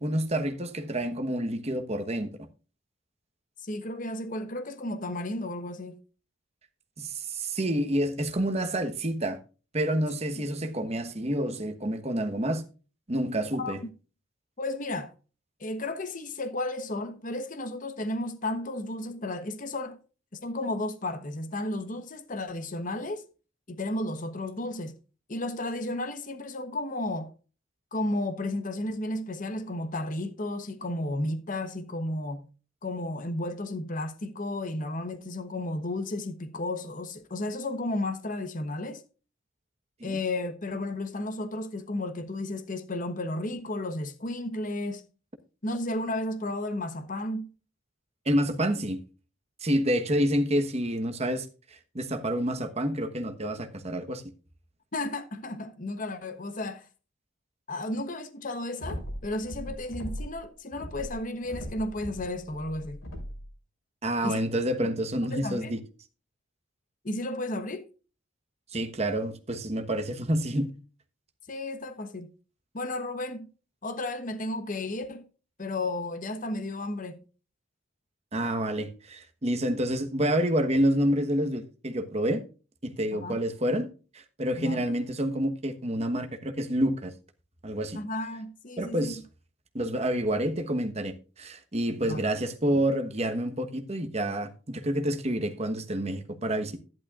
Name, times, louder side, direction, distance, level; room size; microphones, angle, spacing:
voice 1, 0.0-2.3 7.0-9.4 9.7-12.6 13.1-13.8 40.0-40.2 48.2-49.0 49.6-51.5 51.7-54.2 64.0-65.8 68.7-70.7 78.3-82.4 82.8-83.9 84.1-87.1 87.6-88.0 88.8-89.2 89.7-96.8, right 1 dB, 35° right, 1.2 m, -28 dB
voice 2, 3.6-6.0 13.6-13.7 14.6-15.1 15.6-20.0 20.4-23.2 23.7-24.9 25.3-27.3 27.9-32.5 32.8-39.0 40.0-45.0 45.6-47.5 54.9-56.8 57.7-63.0 64.2-64.4 64.8-64.9 65.3-65.8 67.0-67.8 71.5-72.3 72.7-73.5 73.8-75.3 75.6-77.2 83.1-83.4 84.6-84.8 87.9-89.1 92.0-92.2, left 2 dB, 40° left, 1.1 m, -33 dB
sound 1, 58.8-60.4 60.7-63.5, equal, 85° left, 6.2 m, -39 dB
11.5 x 11.0 x 2.5 m
head